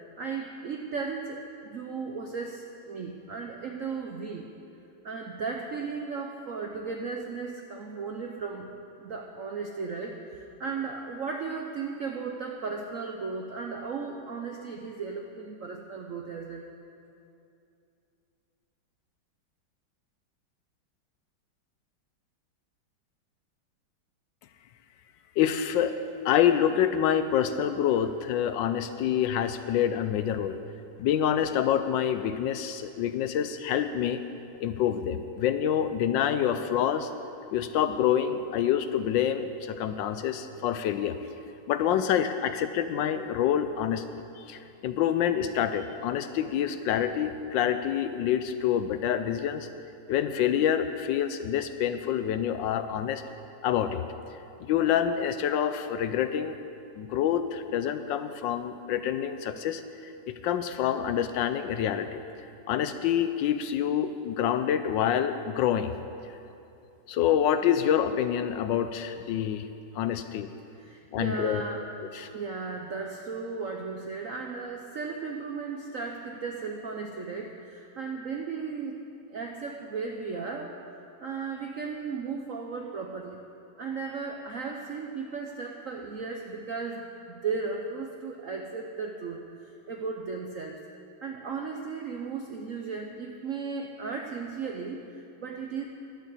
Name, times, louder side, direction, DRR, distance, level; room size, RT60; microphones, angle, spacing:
voice 1, 0.2-4.5 5.0-8.7 9.0-16.7 70.7-71.9 72.3-79.0 79.3-80.8 81.2-83.4 83.8-90.8 91.2-95.8, right 5 dB, 70° right, 2 dB, 0.8 m, -36 dB
voice 2, 25.4-25.9 26.2-30.6 31.0-34.2 34.6-37.1 37.5-41.2 41.7-44.0 44.4-49.7 50.1-53.2 53.6-54.0 54.6-56.6 56.9-65.9 67.1-69.7 69.9-70.5 71.1-71.6 72.0-72.3, left 9 dB, 75° left, 10 dB, 1.2 m, -27 dB
11.5 x 8.0 x 8.2 m, 2.7 s
omnidirectional pair, 2.2 m